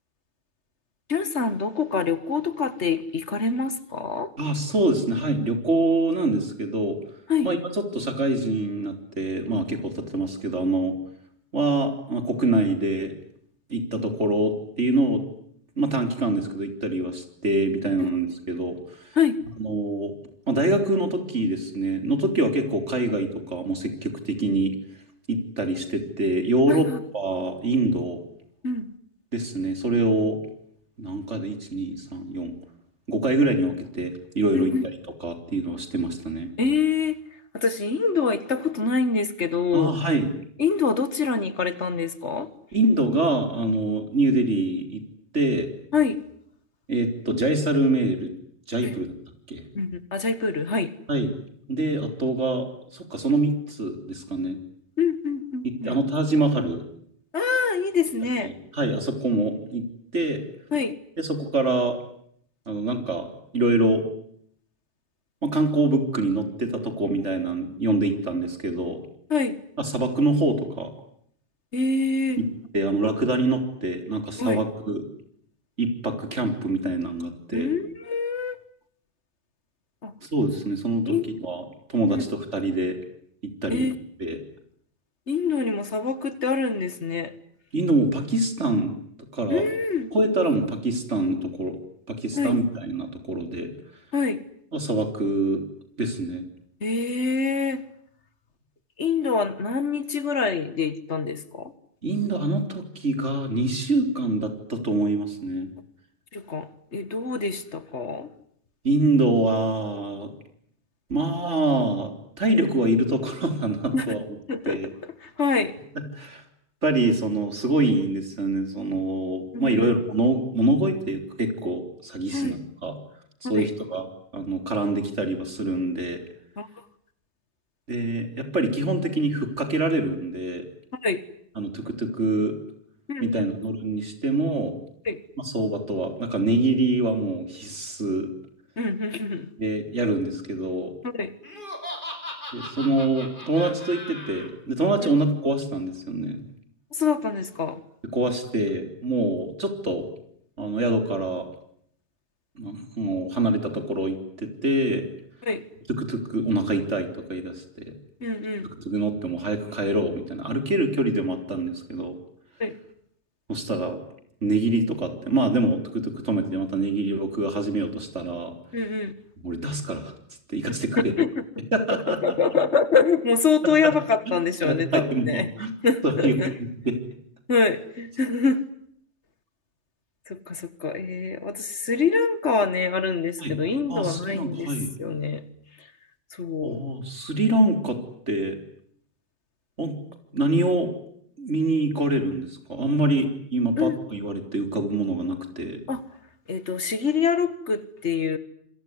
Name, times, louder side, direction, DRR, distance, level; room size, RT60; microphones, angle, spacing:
voice 1, 1.1-4.3 7.3-7.5 18.0-18.1 19.2-19.4 26.7-27.0 28.6-28.9 34.5-34.8 36.6-37.2 37.5-40.1 40.6-42.5 45.9-46.2 48.8-48.9 49.7-50.9 55.0-56.0 57.3-58.5 60.7-60.9 69.3-69.6 71.7-72.4 74.4-74.6 77.5-78.6 80.0-80.1 81.1-81.2 82.1-82.3 83.7-83.9 85.3-87.3 89.5-90.1 92.4-92.5 94.1-94.4 96.8-97.8 99.0-101.7 106.3-108.3 113.9-114.1 114.5-114.8 115.2-115.7 119.5-120.0 122.3-122.6 123.6-123.7 126.6-126.7 131.0-131.2 133.1-133.5 135.1-135.2 138.8-139.5 141.1-141.3 145.0-145.1 146.9-147.8 155.5-155.7 158.2-158.7 162.6-162.8 168.7-169.1 171.0-171.3 172.1-175.5 175.8-176.5 177.5-178.6 180.3-184.7 185.0-185.4 186.3-186.8 193.2-193.3 193.8-194.0 195.9-196.0 196.5-198.4, left 5 dB, 75° left, 14 dB, 2.1 m, -25 dB
voice 2, 4.4-7.0 7.4-11.0 11.5-13.1 13.7-15.2 15.8-18.8 19.6-20.1 20.5-24.8 25.3-26.9 27.1-28.2 29.3-30.4 31.0-32.5 33.1-34.9 35.2-36.5 39.7-40.3 42.7-45.0 45.3-45.7 46.9-48.3 48.7-49.1 49.5-49.6 51.1-51.3 51.7-52.7 52.9-54.6 55.6-56.8 58.4-59.9 60.1-60.4 61.2-62.0 62.7-64.0 65.4-69.0 69.8-70.9 72.4-72.5 72.7-75.0 75.8-77.7 80.2-83.0 83.4-83.9 84.2-84.4 87.7-89.0 89.3-89.7 90.1-91.8 92.1-93.7 94.7-95.6 96.0-96.5 102.0-105.7 108.8-110.3 111.1-112.1 112.4-114.2 114.6-114.9 116.1-116.4 116.8-123.0 123.5-124.1 124.3-126.2 127.9-130.6 131.6-132.5 133.2-134.8 135.4-138.3 139.6-140.9 142.5-146.4 148.1-150.1 150.6-151.5 152.6-155.1 156.0-157.9 158.9-162.2 163.5-164.0 164.4-168.5 169.4-170.1 170.5-171.0 171.7-172.4 173.6-173.9 174.3-174.4 174.6-175.7 176.0-176.4 176.8-177.0 183.4-183.6 183.9-184.9 186.6-188.0 188.3-188.6 189.8-189.9 190.3-190.9 191.4-195.8, right 2 dB, 85° right, 7 dB, 4.4 m, -25 dB
Laughter, 141.4-144.5, left 1 dB, 45° left, 5.8 m, -37 dB
27.5 x 22.0 x 9.7 m, 0.68 s
omnidirectional pair, 1.2 m